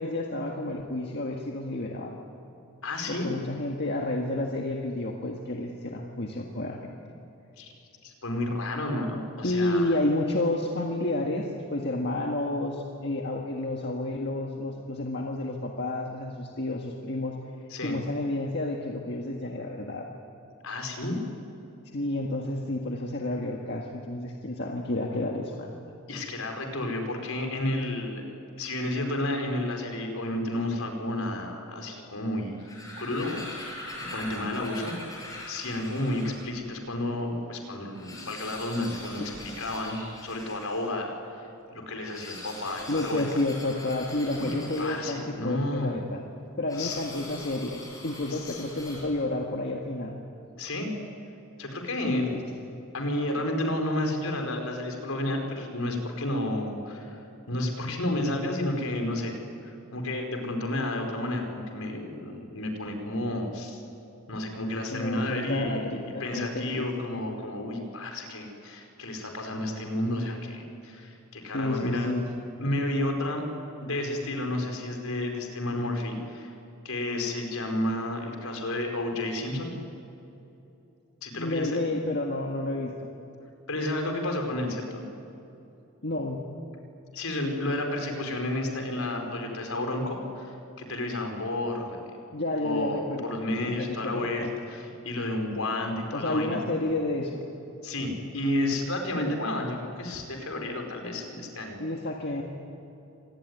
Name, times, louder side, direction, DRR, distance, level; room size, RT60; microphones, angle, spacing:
voice 1, 0.0-2.2 3.1-6.9 9.4-17.4 17.8-20.1 21.9-25.7 42.9-46.2 46.6-50.2 52.0-52.4 64.9-66.9 71.5-72.3 81.3-83.1 86.0-86.4 92.3-93.4 93.6-94.5 96.1-97.4 99.2-99.4 101.8-102.4, left 2 dB, 50° left, 1 dB, 1.7 m, -30 dB
voice 2, 2.8-3.3 7.6-7.7 8.0-9.9 17.7-18.0 20.6-21.2 26.1-28.2 28.6-32.6 33.0-33.7 34.1-43.2 44.3-46.0 46.8-47.0 48.3-48.6 50.6-50.9 51.6-52.3 52.9-57.2 57.5-59.3 59.6-63.8 64.3-72.1 72.6-73.4 73.8-76.5 76.8-79.7 81.2-81.9 83.7-85.0 87.1-92.0 92.6-96.6 97.8-101.8, left 1 dB, 80° left, 3 dB, 4.7 m, -31 dB
sound 1, 32.4-36.6 37.1-37.2 37.4-37.5 37.8-41.0 41.9-45.4 46.7-49.4, left 1 dB, 15° left, 6.6 m, -43 dB
26.0 x 19.0 x 9.6 m, 2.8 s
head